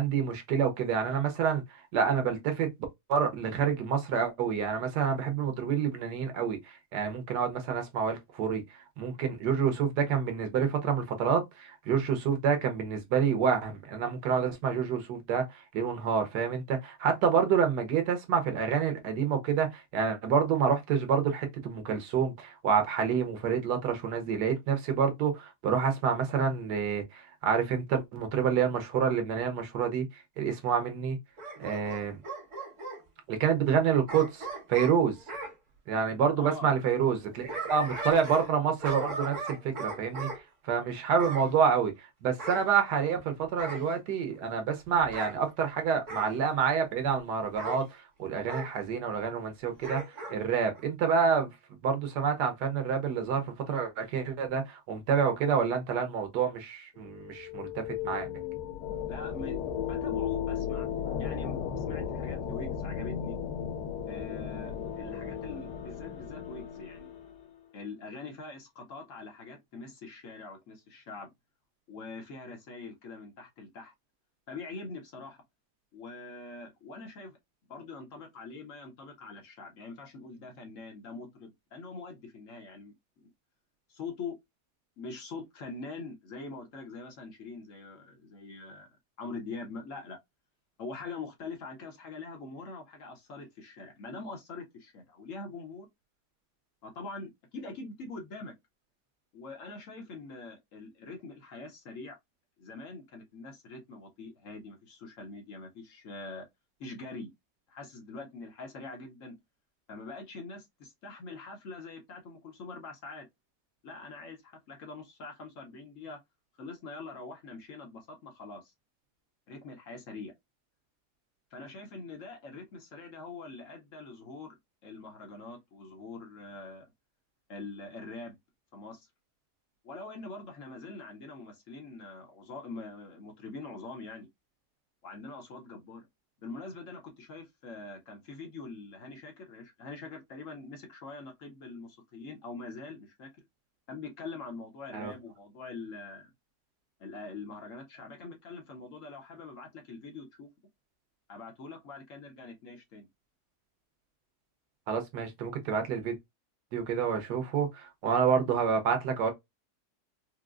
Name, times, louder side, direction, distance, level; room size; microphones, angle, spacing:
voice 1, 0.0-2.7 3.1-31.2 31.6-32.2 33.3-35.2 35.9-40.3 40.6-51.5 51.8-58.3 144.9-145.1 154.9-156.2 156.7-159.3, right 7 dB, 85° right, 1.4 m, -28 dB
Bark / Growling, 31.4-33.0 34.1-35.5 37.2-38.5 38.8-40.4 41.2-41.5 42.4-43.2 43.6-43.9 45.0-45.4 46.1-46.3 47.6-47.8 48.5-48.7 49.8-50.4 50.7-50.8, right 2 dB, 50° right, 1.9 m, -38 dB
voice 2, 36.4-36.7 59.1-60.9 61.2-63.4 64.1-67.1 67.7-71.3 71.9-73.9 74.5-75.4 75.9-77.4 77.7-83.3 83.9-84.4 85.0-88.9 89.2-90.2 90.8-95.9 96.8-98.5 99.3-102.2 102.6-106.5 106.8-107.3 107.7-109.4 109.9-113.3 113.8-116.2 116.6-118.7 119.5-120.3 121.5-124.6 124.8-126.8 127.5-128.4 128.7-129.1 129.8-134.3 135.0-136.1 136.4-143.3 143.9-146.3 147.0-150.5 151.3-153.1, left 3 dB, 60° left, 1.0 m, -44 dB
sound 1, 57.0-67.6, left 8 dB, 90° left, 1.3 m, -35 dB
4.6 x 2.1 x 2.4 m
omnidirectional pair, 1.7 m